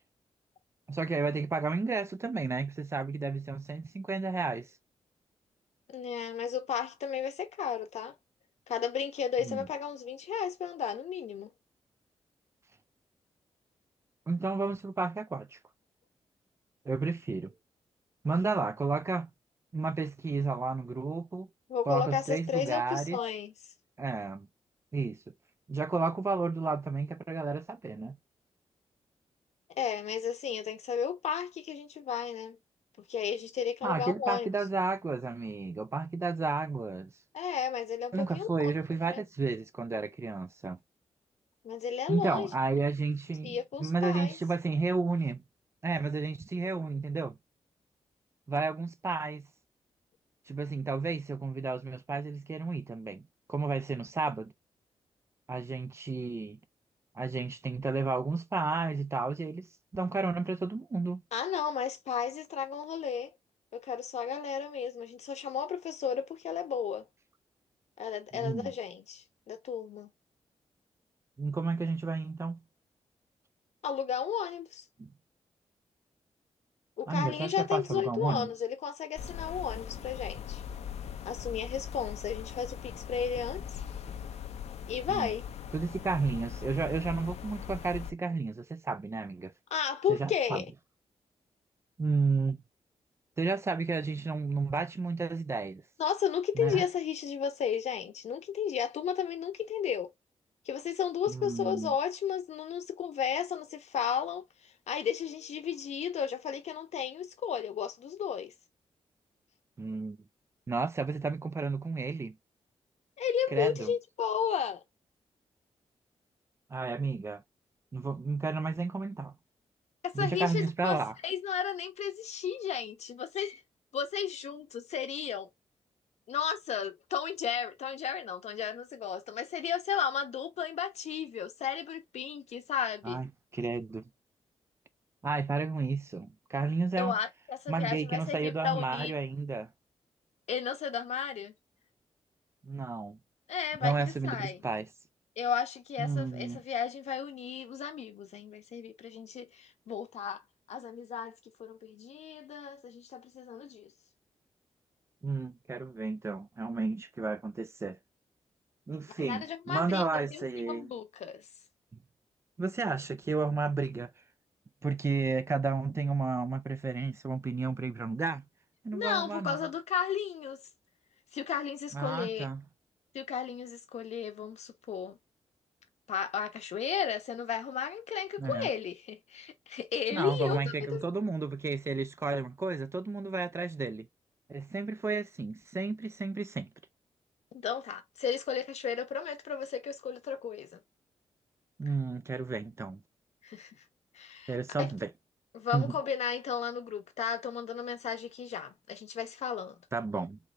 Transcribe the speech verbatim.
Só que aí vai ter que pagar o ingresso também, né? Que você sabe que deve ser uns cento e cinquenta reais. É, mas o parque também vai ser caro, tá? Cada brinquedo aí você vai Hum. pagar uns vinte reais pra andar, no mínimo. Então vamos pro parque aquático. Eu prefiro. Manda lá, coloca uma pesquisa lá no grupo, Vou coloca colocar os essas três três lugares. opções. É, isso. Já coloca o valor do lado também, que é pra galera saber, né? É, mas assim, eu tenho que saber o parque que a gente vai, né? Porque aí a gente teria que Ah, alugar aquele um Parque das ônibus. Águas, amiga. O Parque das Águas. É, mas ele é um Nunca pouquinho foi, eu já fui longe, né? várias vezes quando era criança. Mas ele é Então, longe. aí a gente. Ia com os Mas a gente, tipo pais. assim, reúne. É, mas a gente se reúne, entendeu? Vai alguns pais. Tipo assim, talvez se eu convidar os meus pais, eles queiram ir também. Como vai ser no sábado, a gente. A gente tenta levar alguns pais e tal, e aí eles dão carona pra todo mundo. Ah, não, mas pais estragam o rolê. Eu quero só a galera mesmo. A gente só chamou a professora porque ela é boa. Ela, é- ela é da Hum. gente, da turma. E como é que a gente vai então? Alugar um ônibus. O Amiga, você Carlinhos acha que já é tem fácil alugar dezoito um anos, ônibus? ele consegue assinar o ônibus pra gente. Assumir a responsa. A gente faz o Pix pra ele antes e Hum. vai. Tudo esse Carlinhos. Eu já, eu já não vou muito com a cara desse Carlinhos, você sabe, né, amiga? Ah, Você por já quê? sabe. Hum, você já sabe que a gente não, não bate muitas ideias, Nossa, eu nunca entendi né? essa rixa de vocês, gente. Nunca entendi. A turma também nunca entendeu. Que vocês são duas pessoas Hum, ótimas, não, não se conversam, não se falam. Aí deixa a gente dividido. Eu já falei que eu não tenho escolha, eu gosto dos dois. hum. Nossa, você tá me comparando com ele? Muito Credo. gente boa. Ai, amiga, não vou, não quero mais nem comentar. Essa Deixa rixa Carlinhos de pra lá. vocês não era nem pra existir, gente. Vocês, vocês juntos seriam. Nossa, Tom e Jerry. Tom e Jerry não, Tom e Jerry não se gostam. Mas seria, sei lá, uma dupla imbatível. Cérebro e Pink, sabe? Ai, credo. Ai, para com isso. Carlinhos é Eu um- acho que essa uma gay viagem que vai não saiu servir do pra armário unir. ainda. Ele não saiu do armário? Não, É, vai não é que ele assumido pros sai. pais. Eu acho que essa, essa Hum, viagem vai unir os amigos, hein? Vai servir pra gente voltar às amizades que foram perdidas. A gente tá precisando disso. hum, quero ver então, realmente o que vai acontecer. Mas nada Enfim, de arrumar manda lá briga, viu, isso senhor aí. Lucas? Você acha que eu arrumar briga porque cada um tem uma, uma preferência, uma opinião pra ir pra um lugar? Eu não vou Não, arrumar, por causa não. do Carlinhos. Se o Carlinhos Ah, escolher, tá. se o Carlinhos escolher, vamos supor, pa- a cachoeira, você não vai arrumar encrenca com É. ele. Ele Não, e vou eu arrumar também. encrenca com todo mundo, porque se ele escolhe uma coisa, todo mundo vai atrás dele. É, sempre foi assim, sempre, sempre, sempre. Então tá. Se ele escolher cachoeira, eu prometo pra você que eu escolho outra coisa. Hum, quero ver então. Quero só Ai, ver. vamos combinar então lá no grupo, tá? Eu tô mandando mensagem aqui já. A gente vai se falando. Tá bom.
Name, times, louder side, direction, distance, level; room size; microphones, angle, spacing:
voice 1, 0.9-4.7 9.4-9.6 14.3-15.6 16.9-17.5 18.2-19.3 19.7-21.5 21.9-23.2 24.0-24.5 24.9-25.2 25.7-28.2 33.8-37.1 38.1-40.8 42.1-45.4 45.8-47.4 48.5-49.5 50.5-54.5 55.5-56.6 57.2-59.7 59.9-61.2 68.3-68.7 71.4-72.6 75.0-75.1 77.1-78.5 85.1-85.3 85.7-89.5 90.1-90.6 92.0-92.6 93.4-95.8 96.6-96.8 101.3-101.9 109.8-110.2 110.7-112.4 113.5-113.9 116.7-117.4 117.9-119.4 120.1-121.1 133.0-134.1 135.2-137.2 137.7-139.7 142.6-143.2 143.8-144.9 146.0-146.6 155.2-158.0 158.9-160.9 162.6-164.1 164.8-168.5 168.8-169.6 171.9-172.6 178.4-178.7 180.1-184.1 184.5-186.7 191.8-193.0 194.5-195.1 195.7-196.0 199.9-200.4, right 4 dB, 25° right, 0.5 m, -32 dB
voice 2, 5.9-8.1 8.7-11.5 21.7-23.5 29.8-32.6 33.1-34.5 37.3-38.5 39.1-39.2 41.6-42.5 43.4-44.4 61.3-63.3 63.7-67.0 68.0-70.1 73.8-74.8 77.0-80.6 81.2-83.8 84.9-85.4 89.7-90.7 96.0-100.1 100.7-104.4 104.9-108.5 113.2-114.8 120.0-121.0 121.2-123.6 123.9-125.5 126.3-133.2 137.0-139.1 140.5-141.5 143.5-144.6 145.4-150.4 150.7-151.3 151.6-153.9 159.2-161.5 168.9-170.6 171.3-172.5 173.1-175.2 176.1-181.0 187.5-190.8 193.4-193.7 194.1-194.9 195.5-199.8, left 8 dB, 90° left, 0.9 m, -34 dB
sound 1, 79.2-88.1, left 8 dB, 75° left, 0.5 m, -41 dB
4.7 x 3.1 x 2.5 m
wide cardioid pair, 175°, 11 cm